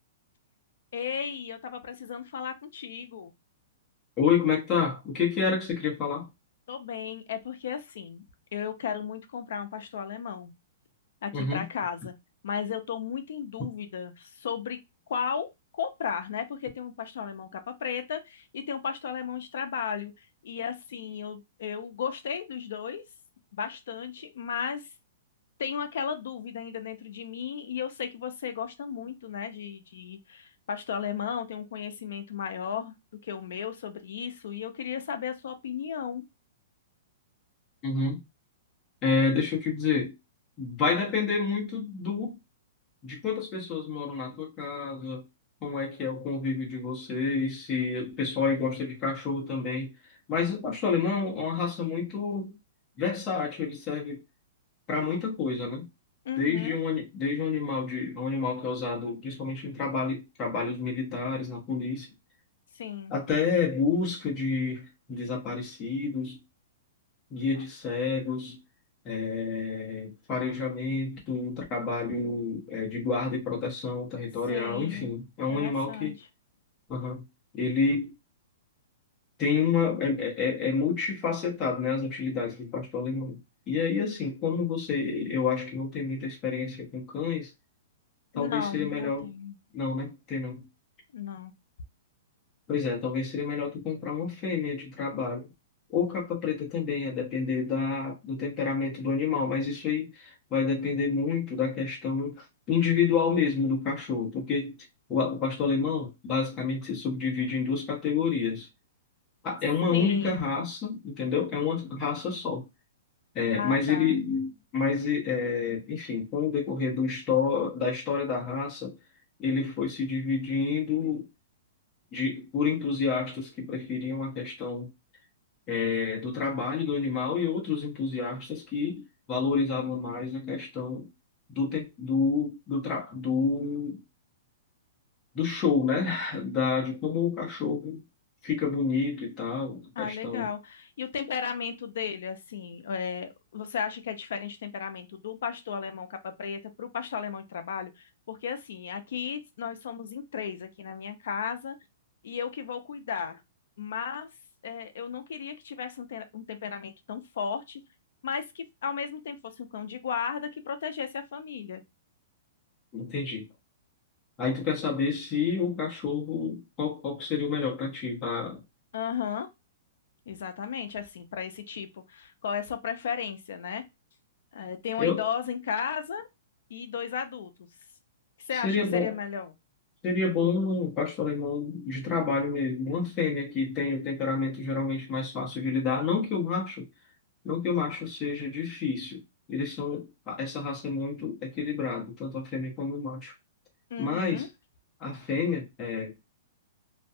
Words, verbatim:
Ei, eu tava precisando falar contigo. Oi, como é que tá? O que que era que você queria falar? Tô bem, é porque assim, eu quero muito comprar um pastor alemão aqui para Uhum. casa, mas eu tô muito em dúvida sobre qual comprar, né? Porque tem um pastor alemão capa preta e tem um pastor alemão de trabalho. E assim, eu, eu gostei dos dois bastante, mas tenho aquela dúvida ainda dentro de mim e eu sei que você gosta muito, né, de, de pastor alemão, tem um conhecimento maior do que o meu sobre isso e eu queria saber a sua opinião. Uhum. É, deixa eu te dizer, vai depender muito do de quantas pessoas moram na tua casa, como é que é o convívio de vocês, se o pessoal aí gosta de cachorro também. Mas o pastor alemão é uma raça muito versátil, ele serve para muita coisa, né? Desde Uhum, um, ani- desde um animal de um animal que é usado principalmente em trabalho, trabalhos militares, na polícia, sim. até busca de desaparecidos, guia de cegos, é, farejamento, trabalho, é, de guarda e proteção territorial, Sei. enfim, é um animal que, Interessante. aham, ele tem uma, é, é, é é multifacetado, né, as utilidades do pastor alemão. E aí, assim, como você, eu acho que não tem muita experiência com cães, talvez Não, seria nunca melhor, tive. não, né, tem não. Não. Pois é, talvez seria melhor tu comprar uma fêmea de trabalho. Ou capa preta também, a depender da, do temperamento do animal, mas isso aí vai depender muito da questão individual mesmo do cachorro, porque o, o pastor alemão basicamente se subdivide em duas categorias. A- É uma única Sim. raça, entendeu? É uma raça só. É, Ah, mas tá. ele, mas é, enfim, com o decorrer do histó da história da raça, ele foi se dividindo de, por entusiastas que preferiam a questão, é, do trabalho do animal e outros entusiastas que valorizavam mais a questão do, te- do, do, tra- do, do show, né? Da, de como o cachorro fica bonito e tal, a Ah, questão. legal. E o temperamento dele, assim, é, você acha que é diferente o temperamento do pastor alemão capa preta para o pastor alemão de trabalho? Porque, assim, aqui nós somos em três aqui na minha casa e eu que vou cuidar. Mas é, eu não queria que tivesse um, te- um temperamento tão forte, mas que ao mesmo tempo fosse um cão de guarda que protegesse a família. Entendi. Aí tu quer saber se o cachorro, qual, qual que seria o melhor para ti, para. Aham, exatamente, assim, para esse tipo. Qual é a sua preferência, né? É, tem uma Eu idosa em casa e dois adultos. O que você acha que seria seria bom, melhor? seria bom um pastor alemão de trabalho mesmo, uma fêmea que tem o temperamento geralmente mais fácil de lidar, não que o macho Não que o macho seja difícil. Eles são, essa raça é muito equilibrada, tanto a fêmea como o macho. Uhum, Mas a fêmea, é,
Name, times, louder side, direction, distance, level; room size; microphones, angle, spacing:
voice 1, 0.9-3.3 6.7-8.2 8.5-10.5 11.2-12.1 12.4-14.8 15.1-23.0 23.5-24.9 25.6-33.0 33.2-36.3 56.2-56.8 62.7-63.1 74.5-75.1 75.5-76.1 88.3-89.6 91.1-91.5 109.9-110.4 113.5-114.2 140.0-151.8 152.2-153.4 153.8-154.3 154.6-157.8 158.2-161.8 168.9-169.5 170.3-173.8 174.5-176.3 176.7-177.7 178.4-179.5 193.9-194.5, left 7 dB, 65° left, 0.4 m, -34 dB
voice 2, 4.2-6.3 11.3-11.6 37.8-38.2 39.0-40.1 40.6-42.4 43.0-45.2 45.6-49.9 50.3-52.6 53.0-54.2 54.9-55.9 56.4-62.1 63.1-66.4 67.3-68.6 69.0-76.1 76.9-77.2 77.6-78.1 79.4-83.4 83.7-87.5 88.3-89.3 89.7-90.7 92.7-95.5 95.9-104.8 105.1-108.7 109.4-112.6 113.3-118.9 119.4-121.2 122.1-124.9 125.7-131.1 131.5-134.0 135.3-138.0 138.4-140.5 162.9-163.5 164.4-168.6 175.0-175.2 178.5-179.1 180.0-186.9 187.4-189.2 189.5-193.3 194.0-194.5 195.0-196.1, left 5 dB, 20° left, 0.8 m, -29 dB
2.4 x 2.2 x 2.6 m
hypercardioid pair, 175°, 0 cm